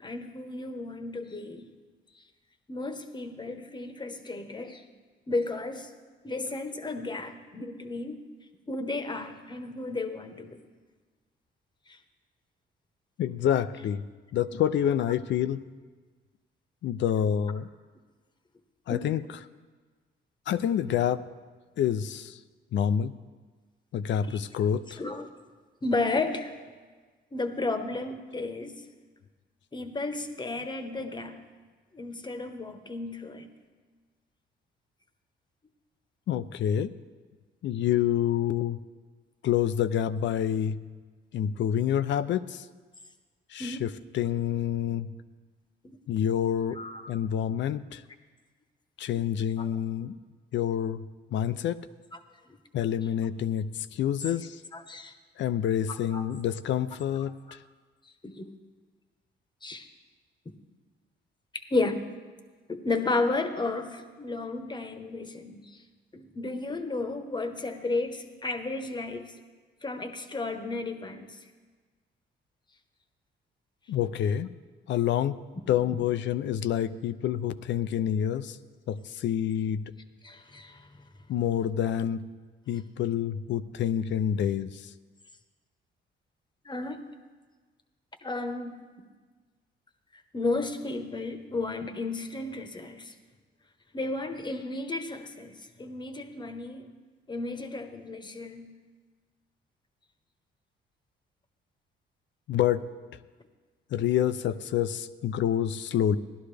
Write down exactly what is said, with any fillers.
and who you want to be. Most people feel frustrated because they sense a gap between who they are and who they want to be. Exactly. That's what even I feel. The I think I think the gap is normal. The gap is growth. But the problem is people stare at the gap instead of walking through it. Okay. You close the gap by improving your habits, shifting your environment, changing your mindset, eliminating excuses, embracing discomfort. Yeah, the power of long time vision. Do you know what separates average lives from extraordinary ones? Okay. A long term version is like people who think in years succeed more than people who think in days. Uh, um, Most people want instant results. They want immediate success, immediate money, immediate recognition. But real success grows slowly.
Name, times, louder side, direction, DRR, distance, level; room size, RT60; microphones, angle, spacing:
voice 1, 0.0-1.7 2.7-4.8 5.3-5.9 6.2-8.2 8.7-10.6 11.9-12.0 18.9-19.0 24.3-24.4 25.0-25.3 25.8-26.5 27.3-28.9 29.7-31.4 31.9-33.5 43.6-43.8 45.8-46.0 46.7-47.1 49.6-49.7 54.7-55.1 56.1-56.2 58.2-58.5 59.6-59.9 61.7-62.0 62.7-65.8 66.1-69.3 69.8-71.4 80.2-80.9 86.6-87.0 88.2-88.8 90.3-93.1 93.9-96.9 97.3-98.7, left 3 dB, 20° left, 8 dB, 1.0 m, -33 dB
voice 2, 13.2-14.0 14.3-15.6 16.8-17.7 18.9-19.2 20.5-21.3 21.8-22.4 22.7-23.1 23.9-25.0 36.3-36.9 37.6-38.8 39.4-40.8 41.3-42.6 43.5-45.1 46.1-46.8 47.1-48.0 49.0-50.2 50.5-51.0 51.3-51.8 52.7-54.6 55.4-57.6 73.9-74.5 74.9-75.4 75.7-78.6 78.9-79.9 81.3-82.3 82.7-84.9 102.5-102.8 103.9-106.2, left 10 dB, 65° left, 14 dB, 0.5 m, -27 dB
16.5 x 11.5 x 3.4 m, 1.4 s
cardioid pair, 90°, 20 cm